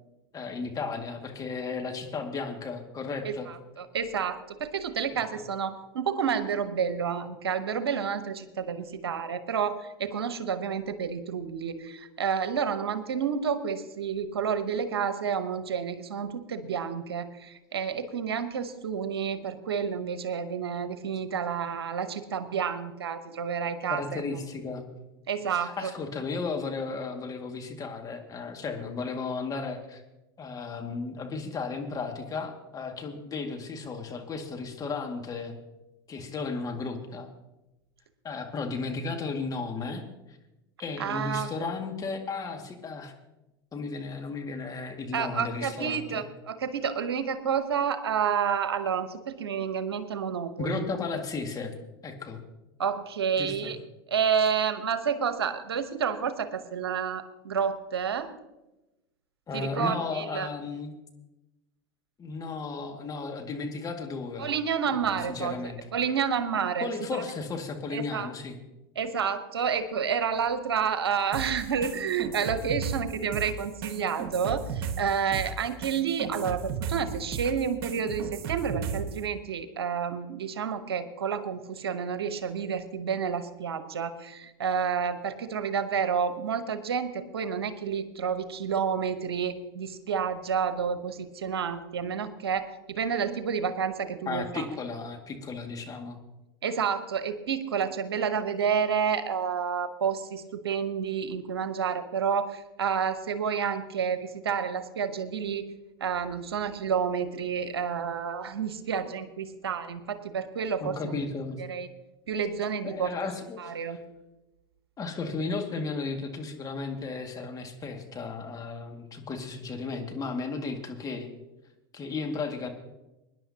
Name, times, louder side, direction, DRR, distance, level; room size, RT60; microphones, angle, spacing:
voice 1, 0.3-3.5 23.9-24.9 25.6-30.0 30.4-35.5 36.1-37.3 38.2-40.0 40.3-40.4 40.8-43.1 43.7-46.2 50.6-51.7 52.0-52.4 53.4-53.7 59.5-60.9 62.2-64.5 64.8-65.9 66.8-68.6 94.3-96.2 110.8-111.6 112.8-114.0 115.0-121.3 121.9-122.7, left 4 dB, 30° left, 3 dB, 2.1 m, -34 dB
voice 2, 3.2-24.2 25.3-25.9 41.0-41.5 45.1-50.8 52.8-53.8 54.1-58.3 59.5-60.5 64.4-65.6 65.9-67.2 67.9-68.3 69.0-94.6 96.6-105.7 106.0-111.1 111.6-111.9 112.3-113.1 113.6-114.0, right 7 dB, 90° right, 10 dB, 1.0 m, -30 dB
sound 1, 71.3-79.2, right 7 dB, 65° right, 1.4 m, -35 dB
24.0 x 10.5 x 2.9 m, 0.99 s
hypercardioid pair, 90°, 13 cm